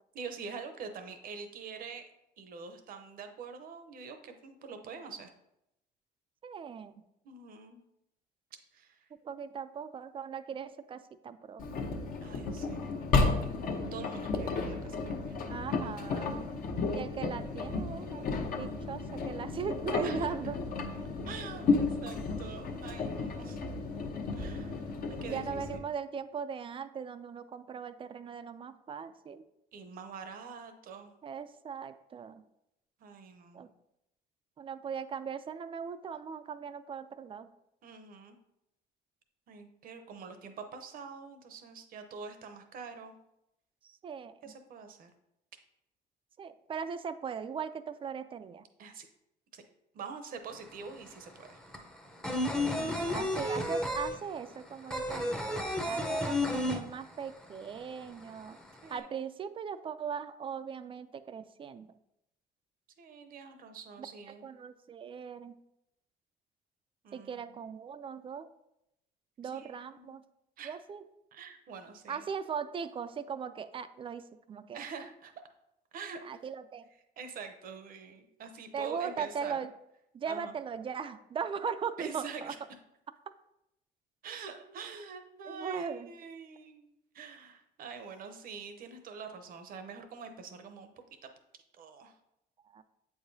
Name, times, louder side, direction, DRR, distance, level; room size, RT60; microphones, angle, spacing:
voice 1, 0.1-2.1 2.4-5.3 7.2-7.8 8.7-9.1 12.2-13.0 13.9-15.3 20.0-20.4 21.3-23.6 24.3-25.9 29.7-31.1 33.0-33.7 37.8-38.4 39.5-43.1 44.4-45.1 48.8-49.1 49.5-49.6 49.9-51.6 56.1-56.5 58.6-59.3 63.0-64.5 67.0-67.5 69.4-70.2 70.6-70.8 71.3-72.2 74.7-75.3 75.9-76.2 77.2-79.6 80.2-80.5 82.0-82.6 84.2-86.9 87.1-91.3 91.8-92.1, right 5 dB, 60° right, 7 dB, 0.7 m, -45 dB
voice 2, 6.4-6.9 9.2-11.6 15.5-16.4 16.9-18.3 18.5-20.6 25.3-29.4 31.2-32.4 33.5-33.7 34.6-37.5 43.8-44.3 46.4-48.7 52.5-58.6 58.9-61.9 64.4-65.6 67.1-68.5 69.4-70.2 70.6-71.0 72.1-74.8 76.2-76.9 78.7-79.7 80.1-82.5 85.5-86.1 92.7-92.8, right 6 dB, 30° right, 12 dB, 0.3 m, -39 dB
Engine, 11.6-25.8, left 3 dB, 55° left, 0.9 m, -33 dB
sound 1, 50.5-50.6 50.8-57.4 57.7-57.8 58.1-58.9, left 1 dB, 5° left, 0.6 m, -32 dB
7.9 x 4.8 x 2.7 m, 0.85 s
cardioid pair, 110°, 17 cm